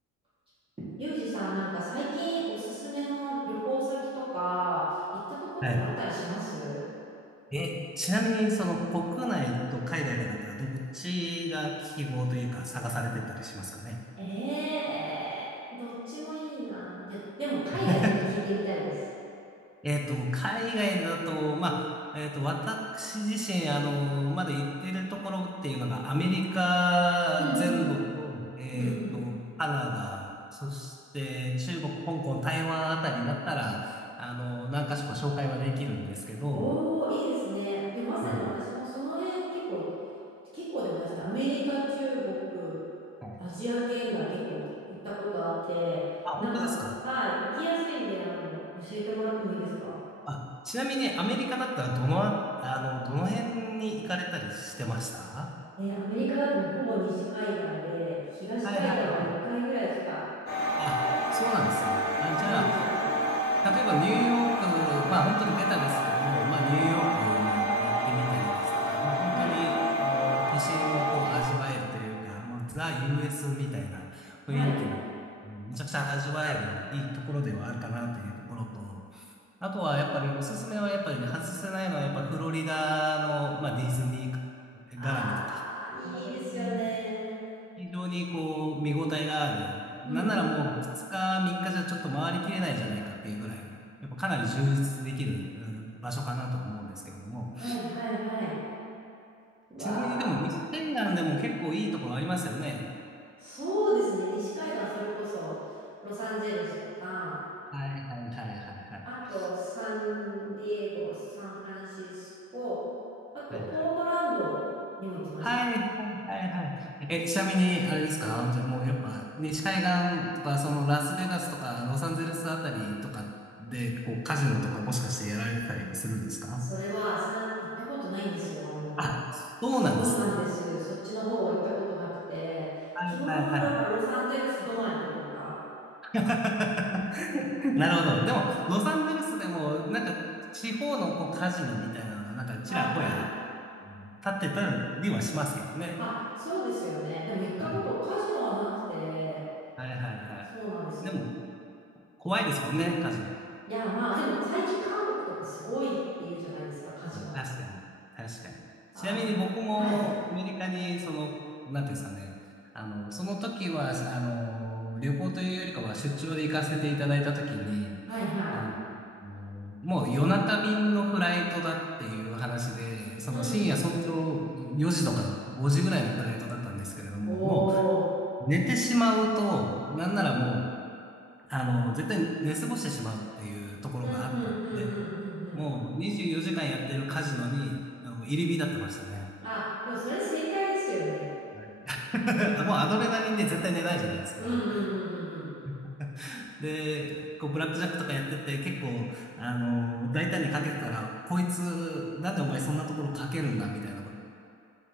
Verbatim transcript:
ユージさん、なんか最近おすすめの旅行先とか行ったところってあっはい。たりします？え、ちなみに、その国内と海外でだったら、どっちが希望というか探されてたりしますかね。えー、どっちもいいな。で、でも海外で聞いてみたいです。えっと、海外だと、まあ、えっと、私自身、あの、まだ行ってるところっていうのが、アメリカうん全土と、うん。うんえっと、カナダ、そして中国、香港、台湾あたりだったら、あの、何か所か紹介はできるんですけど、おー、いいですね。で、まさにはい。私もその辺結構、結構でもないですね。アメリカ、中国、はい。アジア系には結構行ったことあって、あ、なんか、本当ですか？はい、行きやすいんで、あの、教えてもらってもいいですか？あ、ちなみにアメリカだったらどのあ、あの、どの辺に行かれたりしてました？えーアメリカだともうほぼ西海岸で、東はいはい海岸は1はい。回ぐらいしか、あ、そうなんですね。あ、じゃあ、そうなんですよ。例えばニューヨーク、まあ本当にベタですけども、まあニューヨークに行ってみたりですとか、まあ本当はい。にあの都心をこう味わえるというか、もうザ・ ユーエス みたいな雰囲はい。気も、うんめちゃくちゃ味わえるいいところではあるかなというところと、あとはやっぱりおすすめはやっぱりね、外せないのはやっぱフロリダの、まあ、ディズニー絡みとか、ああ、いいですよね。非常にこう見応えがある。なんならもうふつか、みっかじゃちょっと回りきれないんじゃないかっていうぐらい、やっぱかなり充実できるうん場所かなと思うんですけれども、はいはいはい。ちなみにでもわあ、西海岸でも結構いいところありますよね。そうですね。西海岸、それこそ、ロサンゼルスとか、はいはいはいはいはい。あと、サンディエゴ、サンフランシスコ、あと、はいはい。ポートランドにも行きました。はいはいはいはい。え、ちなみに、あれですか？じゃあもうやっぱ、西海岸とか、そのラスベガスとか、ロサンゼルスあたりとかで、こう、カジノとかもしかしてやられてたりするんですか？それは、さん、行ったことないんですよ。ああ、の、そうなんでそうすね。なんです。そっちの方は行ったことなくて、はいはい基本、だからロはいはい。サンゼルス止まりというか、なるほど。でも、ロサンゼルスでも、なんか、地方のこうカジノみたいなのが、なんか、ちらほや、はいはい。立ってたりはしますけどね。あ、そうですよね。でも行ったこと、うん。カジノはなくて、はいはいはそうなんでい。すよ。でも、怖いですもんね、カジノ。いや、まあでも最近韓国とかすごいって言うじゃないですか、カジノ。確かに。確かに。ちなみにあの、僕はい。もアメリカに、その、なんていうんですかね、あの、その時は、あの、旅行というよりかは出張で行かせていただいた時に、はいはい。あの、もう夜中便のフライトだっていう話で、その深夜うん。早朝よじとかごじぐらいのフライトだったんですけれども、もおー。う寝てしまうと、なんならもう、あの、絶対寝過ごしてしまうっていうところがあっうんうんうんうたので、んうんうん。もうにじゅうよじかんやってるカジノに、あの入り浸ってましたね。あ、でもそれ正解ですよね。もうアドレナリンで絶対寝ないじゃないですか。うんうんうんうんうん。で、こうブラックジャックとかやってて結構、あの、大胆にかけてたら、こいつ、なんでお前そんなところかけるんだみたいなこと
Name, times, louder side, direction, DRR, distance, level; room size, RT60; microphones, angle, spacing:
voice 1, 1.0-4.8 5.1-6.8 14.2-18.0 18.3-19.0 27.4-27.8 28.7-29.1 36.5-39.8 40.5-42.8 43.4-44.6 45.0-46.0 46.4-46.7 47.0-50.0 55.8-60.2 62.4-62.9 69.3-69.5 74.5-74.8 85.0-87.4 90.0-90.4 97.6-98.5 99.7-100.4 103.4-105.6 106.0-106.7 107.0-107.4 109.0-112.8 113.5-114.6 115.0-115.5 126.6-127.5 127.8-129.1 129.9-132.7 133.1-135.5 142.7-143.1 146.0-149.4 150.5-151.1 153.7-157.4 158.9-159.3 159.7-160.0 168.1-168.6 173.3-173.6 173.9-174.0 177.2-178.0 184.0-185.6 189.4-191.3 194.4-195.5, right 1 dB, 20° right, -13 dB, 1.0 m, -32 dB
voice 2, 7.5-14.0 17.9-18.2 19.8-29.3 29.6-36.7 38.2-38.5 43.2-43.4 46.2-46.9 50.3-50.4 50.6-55.5 58.6-59.2 60.8-61.0 61.3-62.7 63.6-69.7 70.0-75.0 75.4-79.3 79.6-84.3 84.9-85.6 86.0-86.8 87.8-90.7 91.1-97.8 99.8-102.9 107.7-109.0 113.5-113.7 115.4-123.3 123.6-126.6 129.0-130.3 133.0-133.7 136.1-140.2 140.5-143.3 143.8-146.0 147.6-147.8 149.8-150.5 151.0-151.3 152.2-153.3 157.1-157.8 158.2-158.6 159.0-161.3 161.7-162.3 162.7-168.0 168.5-168.8 169.2-177.8 178.4-180.6 181.5-184.9 185.5-189.3 191.5-194.8 195.7-204.1, equal, ahead, -2 dB, 0.3 m, -31 dB
sound 1, 60.5-71.4, equal, 35° left, 0.7 m, -28 dB
3.3 x 3.1 x 2.4 m, 2.5 s
cardioid pair, 90°, 30 cm